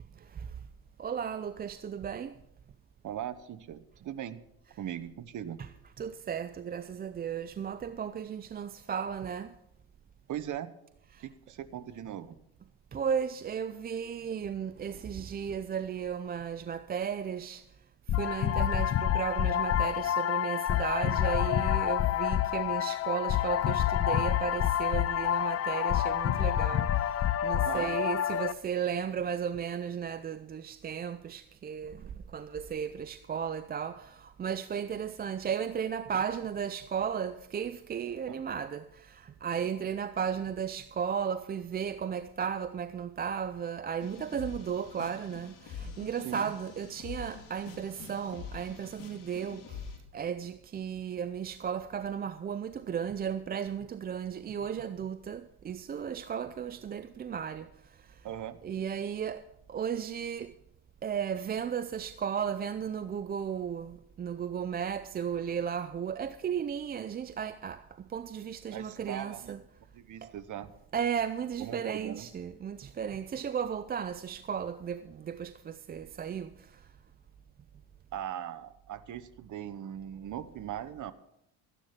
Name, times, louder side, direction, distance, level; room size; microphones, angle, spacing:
voice 1, 1.0-2.3 5.6-5.7 6.0-9.5 12.9-17.6 18.2-32.0 32.3-49.8 50.1-57.7 58.6-59.4 59.7-60.5 61.0-67.8 68.1-69.6 70.2-70.3 70.9-76.5, right 7 dB, 25° right, 0.4 m, -35 dB
voice 2, 3.0-4.4 4.8-5.6 10.3-10.7 11.2-12.3 27.6-28.0 38.3-38.4 46.2-46.5 58.2-58.6 68.7-69.6 69.9-70.7 71.6-72.3 78.1-81.1, right 10 dB, 50° right, 1.0 m, -39 dB
sound 1, 18.1-28.5, left 11 dB, 40° left, 0.5 m, -28 dB
Steamy Beat, 44.0-50.0, left 6 dB, 55° left, 3.6 m, -45 dB
13.5 x 10.0 x 5.8 m
cardioid pair, 110°, 39 cm